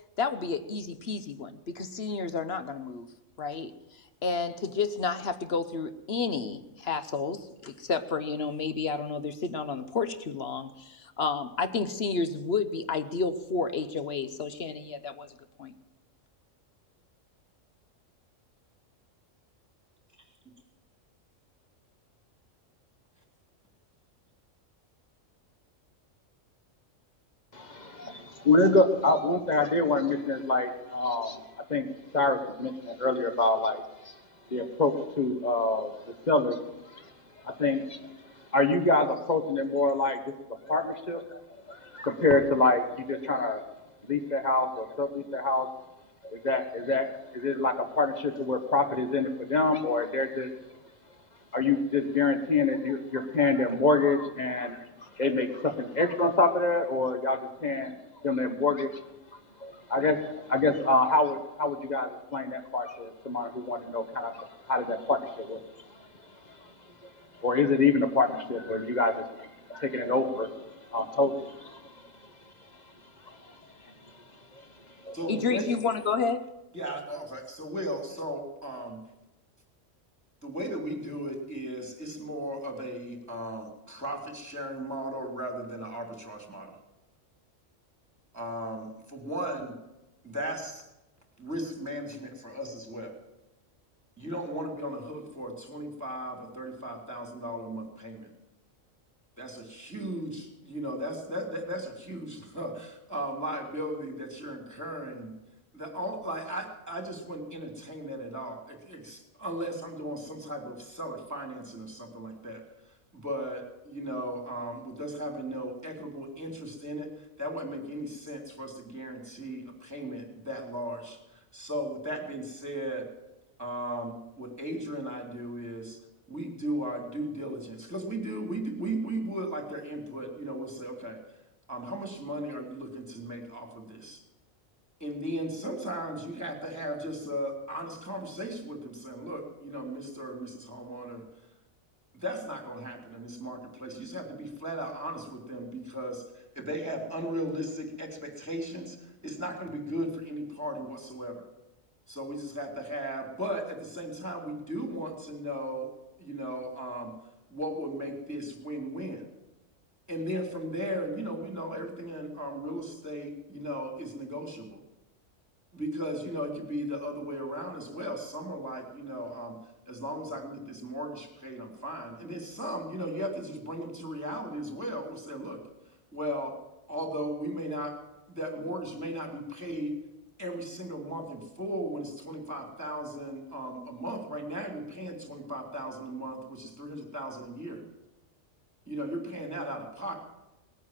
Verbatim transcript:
that would be an easy peasy one because seniors are not going to move, right? And to just not have to go through any hassles, except for, you know, maybe, I don't know, they're sitting out on the porch too long. Um, I think seniors would be ideal for H O As. So Shannon, yeah, that was a good point. When it go, I, one thing I did want to mention is like, um, I think Cyrus was mentioning earlier about like the approach to uh, the sellers. I think, are you guys approaching it more like this is a partnership compared to like you just trying to lease their house or sublease their house? Is that is that is it like a partnership to where profit is in it for them, or they're just are you just guaranteeing that you're, you're paying their mortgage and they make something extra on top of that, or y'all just paying them their mortgage? I guess I guess uh, how would how would you guys explain that part to somebody who wanted to know kind of how does that partnership work? Or is it even a partnership where you guys are taking it over um, totally? Idris, you want to go ahead? Yeah, okay. So Will, so um, the way that we do it is it's more of a um, profit sharing model rather than an arbitrage model. Um, for one, that's risk management for us as well. You don't want to be on the hook for a twenty-five or thirty-five thousand dollar a month payment. That's a huge, you know, that's that, that that's a huge uh, liability that you're incurring. That all, like I, I just wouldn't entertain that at all, it's, unless I'm doing some type of seller financing or something like that. But you know, um, with us having no equitable interest in it, that wouldn't make any sense for us to guarantee a payment that large. So with that being said, um, what Adrian and I do is we do our due diligence, because we do we do, we we would like their input. You know, we'll say, okay, um, how much money are you looking to make off of this? And then sometimes you have to have just an honest conversation with them, saying, look, you know, Mister or Missus Homeowner, that's not going to happen in this marketplace. You just have to be flat out honest with them, because if they have unrealistic expectations, it's not going to be good for any party whatsoever. So we just have to have, but at the same time, we do want to know, you know, um, what would make this win-win. And then from there, you know, we know everything in um, real estate, you know, is negotiable. Because, you know, it could be the other way around as well. Some are like, you know, um, as long as I can get this mortgage paid, I'm fine. And then some, you know, you have to just bring them to reality as well. We'll say, look, well, although we may not, that mortgage may not be paid every single month in full when it's twenty-five thousand dollars um, a month. Right now, you're paying twenty-five thousand dollars a month, which is three hundred thousand dollars a year. You know, you're paying that out of pocket.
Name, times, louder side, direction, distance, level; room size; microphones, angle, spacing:
voice 1, 0.2-3.1 3.4-3.7 4.2-15.3 15.6-15.7 75.3-76.5, left 4 dB, 55° left, 1.1 m, -31 dB
voice 2, 27.5-31.4 31.7-31.9 32.1-34.1 34.5-35.9 36.3-36.6 36.9-37.1 37.4-38.1 38.5-40.2 40.6-41.2 41.7-43.6 44.1-45.7 46.2-50.5 51.5-54.8 55.2-58.0 58.2-58.9 59.6-65.6 65.9-66.1 66.6-66.7 67.0-67.1 67.4-72.0 73.3-73.4 74.5-74.6 75.0-75.2, left 3 dB, 35° left, 1.4 m, -26 dB
voice 3, 75.1-75.7 76.7-79.0 80.4-86.8 88.3-89.7 90.2-90.8 91.4-93.1 94.2-98.3 99.4-105.3 105.7-112.6 113.1-117.1 117.4-121.2 121.5-123.1 123.6-126.0 126.3-131.2 131.7-134.2 135.0-141.2 142.1-146.2 146.5-151.5 152.1-155.9 156.2-157.1 157.5-159.2 160.1-164.8 165.7-169.5 169.9-175.6 176.1-176.5 176.9-177.9 178.3-179.9 180.4-187.8 188.9-190.1, right 1 dB, 15° right, 3.1 m, -36 dB
19.5 x 9.2 x 7.4 m
omnidirectional pair, 1.3 m